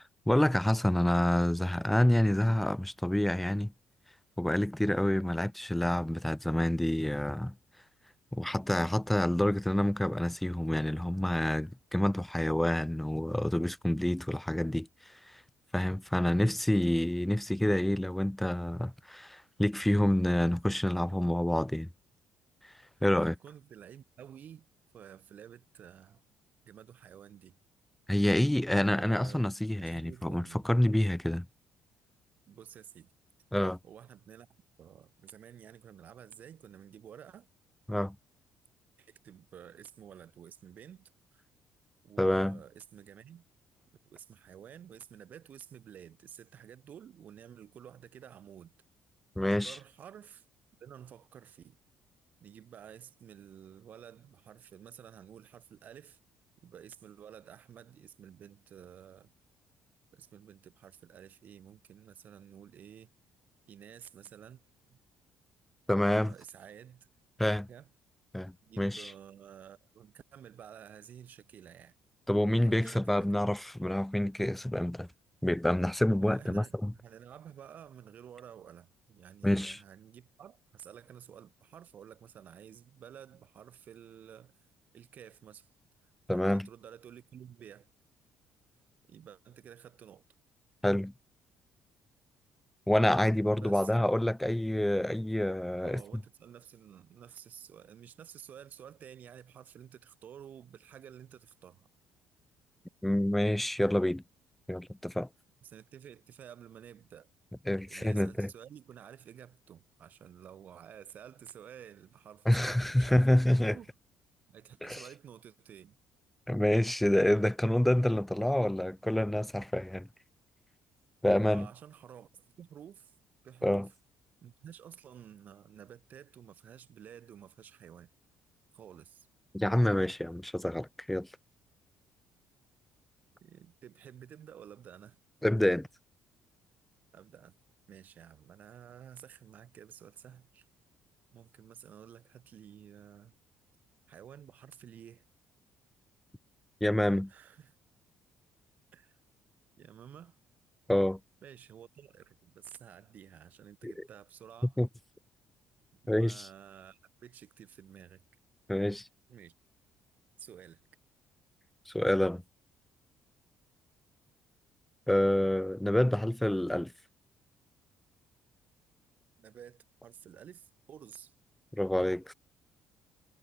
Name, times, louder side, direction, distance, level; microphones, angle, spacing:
voice 1, 0.3-3.7 4.4-7.5 8.3-14.9 15.3-15.4 15.7-21.9 23.0-23.3 28.1-31.5 33.5-33.8 37.9-38.2 42.2-42.6 49.4-49.8 65.9-66.3 67.4-67.7 68.3-69.1 72.3-75.1 75.4-76.9 79.4-79.8 86.3-86.7 90.8-91.1 92.9-96.0 103.0-104.2 104.7-105.3 107.7-108.5 112.5-113.8 114.8-115.0 116.5-120.1 121.2-121.7 123.6-123.9 129.5-131.3 135.4-135.9 146.8-147.3 150.9-151.2 153.8-153.9 154.8-154.9 156.1-156.5 158.7-159.1 161.9-162.4 165.1-166.9 171.7-172.3, left 1 dB, 5° left, 0.3 m, -28 dB
voice 2, 23.1-24.7 24.9-26.2 26.7-27.6 28.7-29.4 29.8-30.7 32.5-33.1 33.8-34.5 34.8-37.5 39.0-41.4 42.0-43.4 44.0-48.7 49.6-50.5 50.8-51.8 52.4-56.2 56.6-59.3 60.1-63.1 63.7-64.6 64.9-65.0 66.0-67.1 67.7-67.9 68.7-72.0 72.6-73.3 76.2-84.6 84.9-85.7 86.3-87.9 89.1-90.2 93.6-93.9 95.8-101.9 105.6-107.3 107.9-113.9 114.5-116.0 121.3-123.1 123.4-123.9 124.4-128.1 128.7-129.3 133.4-135.2 137.1-137.5 137.9-140.7 141.3-143.3 144.1-145.3 147.3-147.8 148.9-149.2 149.8-150.4 151.4-154.8 155.9-158.2 159.3-159.5 160.4-160.8 169.4-171.3, right 9 dB, 50° right, 3.6 m, -51 dB
cardioid pair, 110°, 4 cm